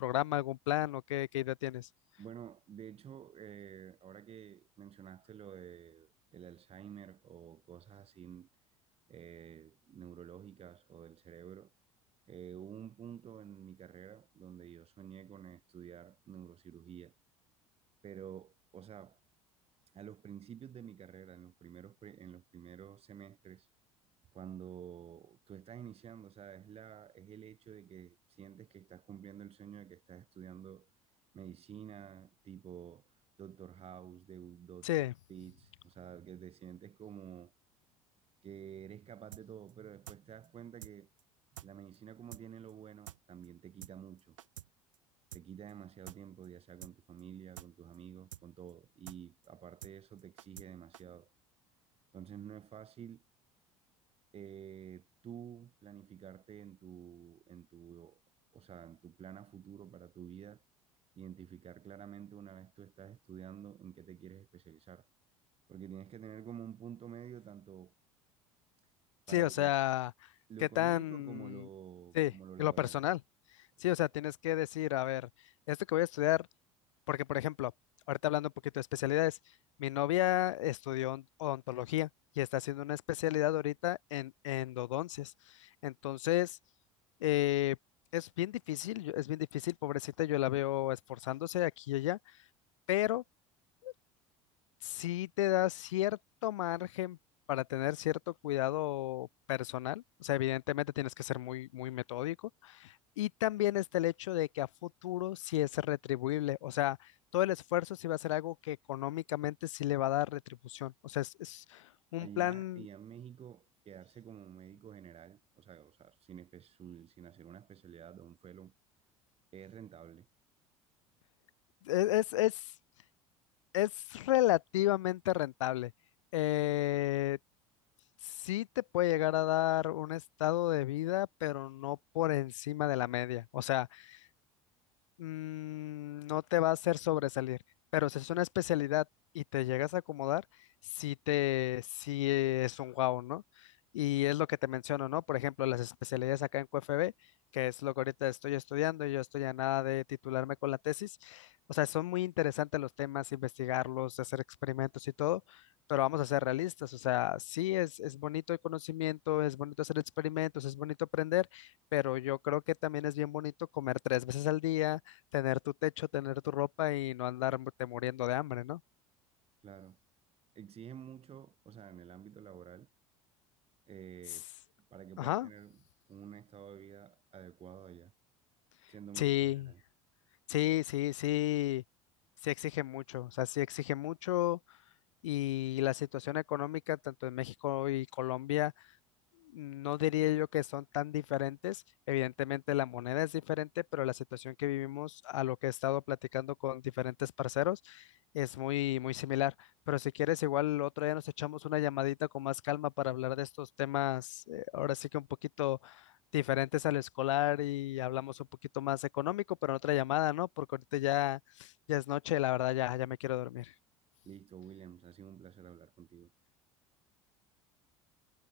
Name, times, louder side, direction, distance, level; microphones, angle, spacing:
voice 1, 0.0-1.9 34.8-35.1 69.3-70.1 70.8-71.7 72.1-72.3 72.6-73.2 73.8-75.3 75.7-76.5 77.1-77.7 78.1-79.4 79.8-82.1 82.4-85.3 85.6-86.6 87.2-87.8 88.1-92.2 92.9-93.2 93.8-93.9 94.8-97.2 97.5-102.4 102.6-107.0 107.3-111.8 112.1-112.8 121.8-122.7 123.7-125.9 126.3-127.4 128.2-134.2 135.2-137.6 137.9-139.1 139.3-140.4 140.9-143.4 143.9-147.1 147.5-155.6 155.9-168.8 175.2-175.5 179.2-179.7 180.5-181.8 182.4-184.6 185.2-188.7 189.5-191.8 192.1-198.1 198.3-199.5 199.9-206.0 206.3-208.5 208.7-213.7, left 15 dB, 70° left, 0.6 m, -32 dB
voice 2, 2.2-8.5 9.1-11.7 12.3-17.1 18.0-19.2 19.9-23.7 24.3-30.9 31.3-37.5 38.4-41.1 41.5-44.4 45.3-51.3 52.1-53.2 54.3-58.2 58.5-60.6 61.2-65.1 65.7-67.9 68.8-68.9 69.3-69.7 70.5-73.0 73.8-74.1 112.2-118.7 119.5-120.3 169.6-170.0 170.5-172.9 173.9-174.4 174.9-175.8 176.1-178.1 178.9-179.8 214.3-216.3, right 9 dB, 40° right, 3.2 m, -50 dB
sound 1, 39.3-39.4 39.7-39.8 40.1-40.2 40.4-40.5 40.8-40.9 41.2-41.3 41.6-41.7 41.9-42.0 42.3-42.4 42.7-42.8 43.1-43.2 43.4-43.5 43.8-43.9 44.2-44.7 44.9-45.0 45.3-45.4 45.7-45.8 46.1-46.2 46.4-46.5 46.8-46.9 47.2-47.3 47.6-47.7 47.9-48.0 48.3-48.4 48.7-48.8 49.1-49.2 49.4-49.5 49.8-49.9 50.2-50.7 50.9-51.0, right 11 dB, 75° right, 1.5 m, -48 dB
figure-of-eight pair, 65°, 16 cm